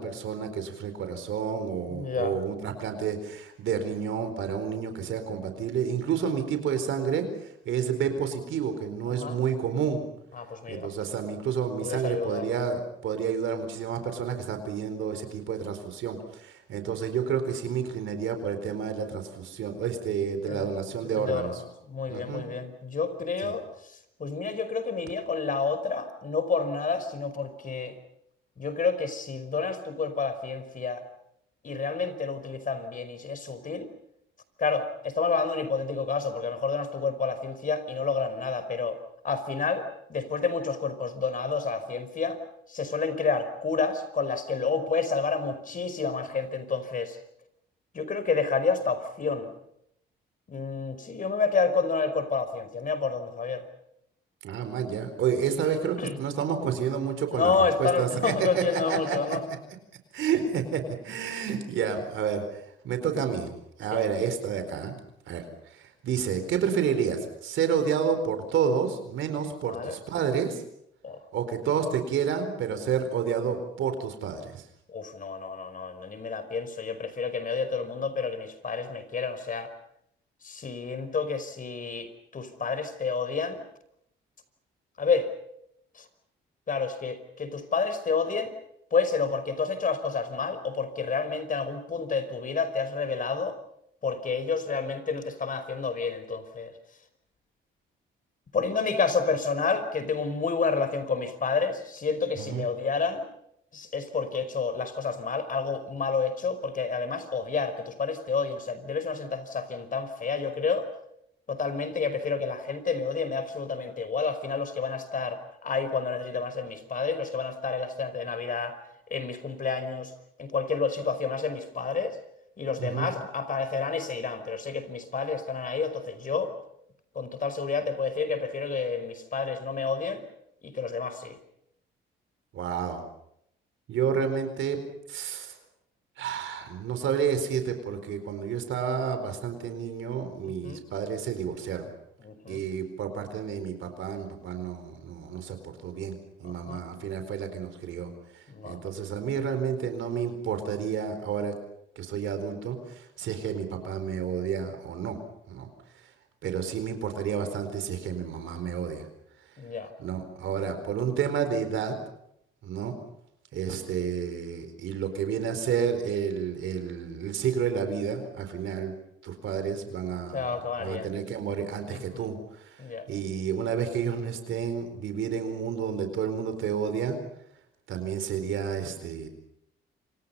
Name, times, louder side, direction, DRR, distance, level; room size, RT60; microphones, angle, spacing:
voice 1, 0.0-10.0 10.7-21.5 22.1-22.5 23.4-23.5 54.4-59.2 60.1-63.5 63.8-65.0 65.3-65.4 65.7-70.6 71.3-74.7 102.4-102.7 122.8-123.1 132.5-133.0 133.9-134.8 135.1-135.5 136.2-141.9 142.5-148.1 148.6-151.5 152.0-155.2 155.5-155.7 156.4-159.1 160.0-162.0 162.6-162.9 163.5-168.9 169.2-177.2 177.9-179.3, right 7 dB, 75° right, 8 dB, 4.4 m, -30 dB
voice 2, 1.9-2.4 9.2-9.4 10.3-10.9 11.8-12.5 20.4-20.7 21.1-27.9 28.6-31.0 31.6-33.9 34.6-39.0 39.2-42.4 42.7-47.2 47.9-49.5 50.5-53.6 56.0-56.2 57.3-59.4 63.9-64.1 69.7-70.0 71.0-71.2 74.9-79.7 80.4-83.6 85.0-85.3 85.9-86.0 86.7-88.5 88.9-93.6 94.0-96.7 98.5-103.2 103.7-110.9 111.5-118.8 119.1-120.1 120.4-122.2 122.6-126.5 127.1-130.2 130.6-131.4 140.4-140.8 142.2-142.6 146.4-146.8 148.5-148.9 159.6-159.9 170.3-171.2 171.9-172.3 172.8-173.1, left 5 dB, 40° left, 12 dB, 5.1 m, -29 dB
28.0 x 27.0 x 5.7 m, 0.75 s
cardioid pair, 90°, 20 cm